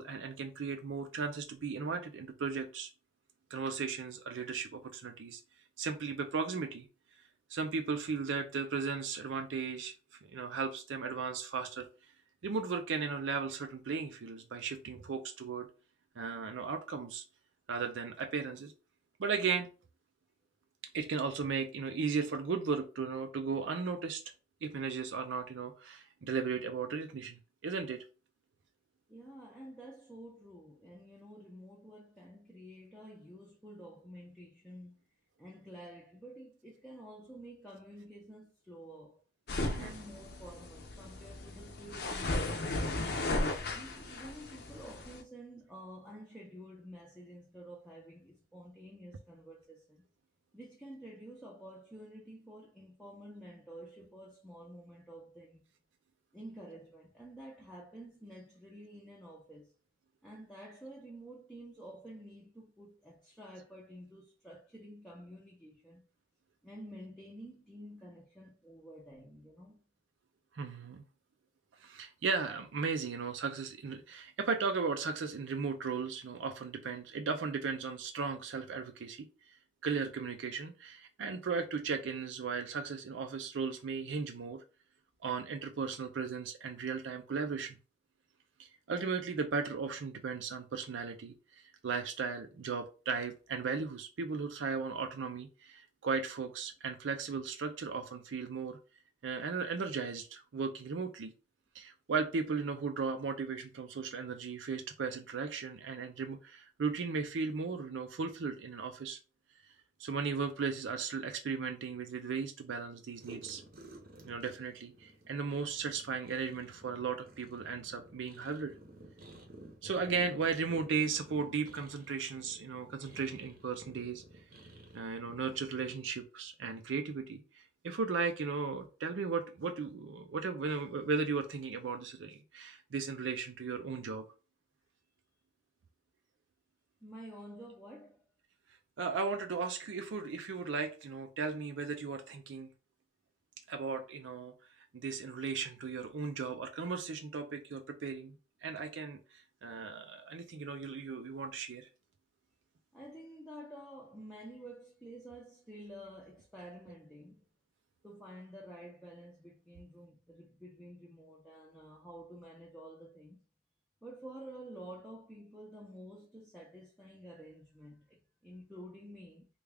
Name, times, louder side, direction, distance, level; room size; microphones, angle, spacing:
voice 1, 0.0-2.9 3.5-5.4 5.8-6.9 7.5-9.9 10.3-11.9 12.4-15.7 16.2-17.2 17.7-18.7 19.2-19.7 20.9-24.2 24.6-28.0 39.6-40.0 70.5-71.0 71.8-79.3 79.8-84.6 85.2-87.8 88.6-91.3 91.8-98.8 99.2-101.3 101.7-109.2 110.0-113.6 114.2-118.7 119.8-124.2 124.9-134.2 139.0-142.7 143.7-144.5 144.9-148.4 148.6-151.9, right 5 dB, 85° right, 0.5 m, -36 dB
voice 2, 29.1-35.0 35.4-39.2 39.7-43.3 43.7-50.0 50.5-55.6 56.3-59.7 60.2-66.0 66.6-69.8 137.0-138.2 152.9-157.4 158.0-163.4 164.0-169.5, right 1 dB, ahead, 0.5 m, -50 dB
sound 1, 39.5-45.2, left 2 dB, 55° left, 0.6 m, -36 dB
sound 2, 113.1-125.9, right 1 dB, 50° right, 0.8 m, -54 dB
3.4 x 2.3 x 3.3 m
head